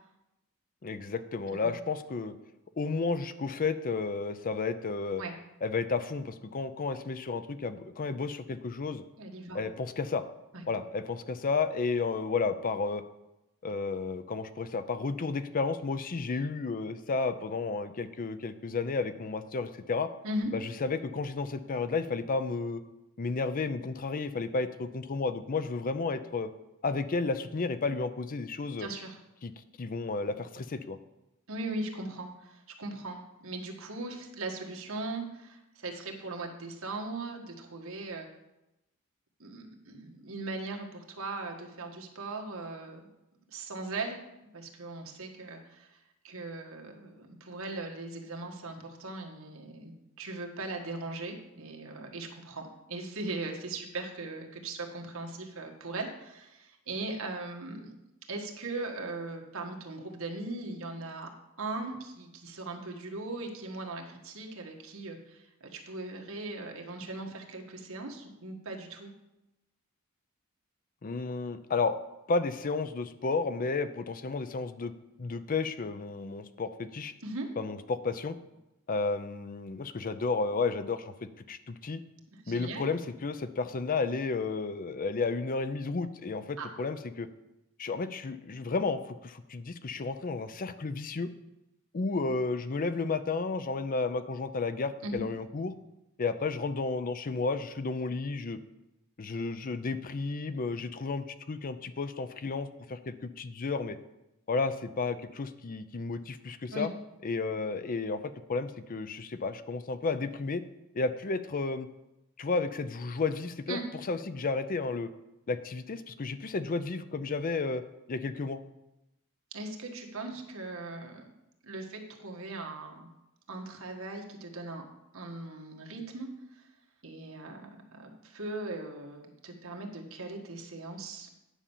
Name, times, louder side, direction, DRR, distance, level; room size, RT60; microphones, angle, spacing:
voice 1, 0.8-2.4 2.8-5.2 5.6-9.0 9.5-10.2 10.7-13.0 13.6-20.1 20.5-22.8 23.2-26.5 26.8-28.9 29.4-29.5 29.8-31.0 71.0-72.0 72.3-74.9 75.2-77.1 77.6-78.4 78.9-82.0 82.5-87.3 87.8-91.3 91.9-95.7 96.2-98.6 99.2-104.0 104.5-106.9 107.2-110.6 110.9-111.9 112.4-113.8 114.1-115.1 115.5-117.8 118.1-118.6, left 4 dB, 40° left, 12 dB, 0.5 m, -32 dB
voice 2, 9.2-9.6 10.5-10.6 20.2-20.5 28.8-29.2 31.5-38.3 39.4-43.1 43.5-46.0 46.2-49.9 50.2-57.9 58.3-61.3 61.6-69.1 77.2-77.5 82.4-82.9 86.6-86.7 95.0-95.2 106.7-106.9 113.7-113.8 119.5-121.3 121.6-123.1 123.5-124.8 125.1-126.7 127.0-131.3, right 2 dB, 65° right, 1 dB, 1.6 m, -39 dB
10.0 x 5.5 x 7.2 m, 0.93 s
head